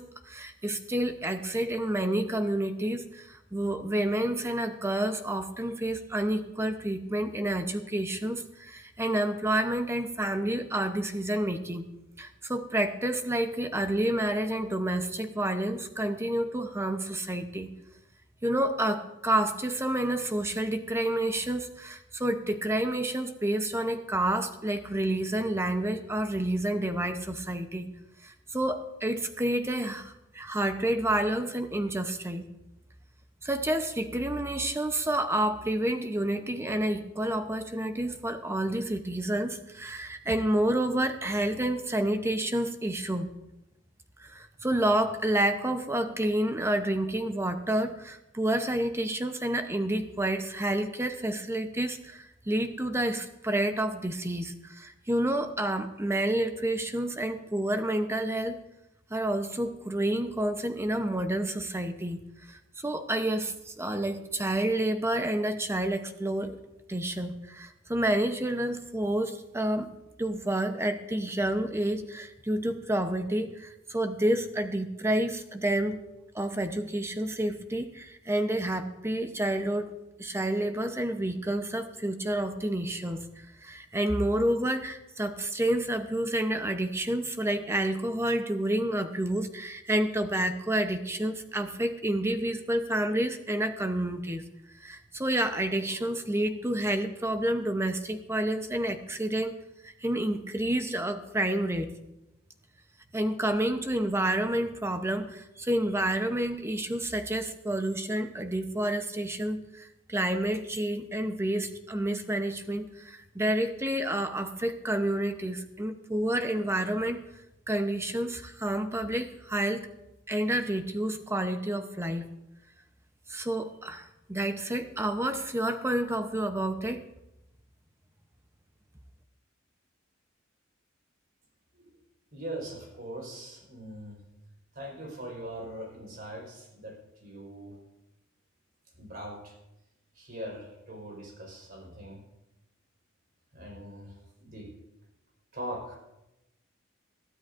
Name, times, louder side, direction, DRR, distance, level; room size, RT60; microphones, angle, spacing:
voice 1, 0.0-11.8 12.2-17.7 18.4-27.9 28.2-32.4 33.4-43.3 44.2-58.6 59.1-66.6 66.9-69.9 70.2-76.0 76.3-79.9 80.2-83.2 83.6-94.4 94.8-99.5 99.8-101.9 103.1-117.3 117.7-119.9 120.3-122.3 123.3-127.1, right 1 dB, 15° right, 8 dB, 0.7 m, -29 dB
voice 2, 132.3-134.2 134.7-137.8 139.0-139.5 140.1-142.2 143.5-144.7 145.5-146.0, right 1 dB, 50° right, -1 dB, 4.4 m, -41 dB
21.5 x 13.0 x 2.5 m, 0.94 s
head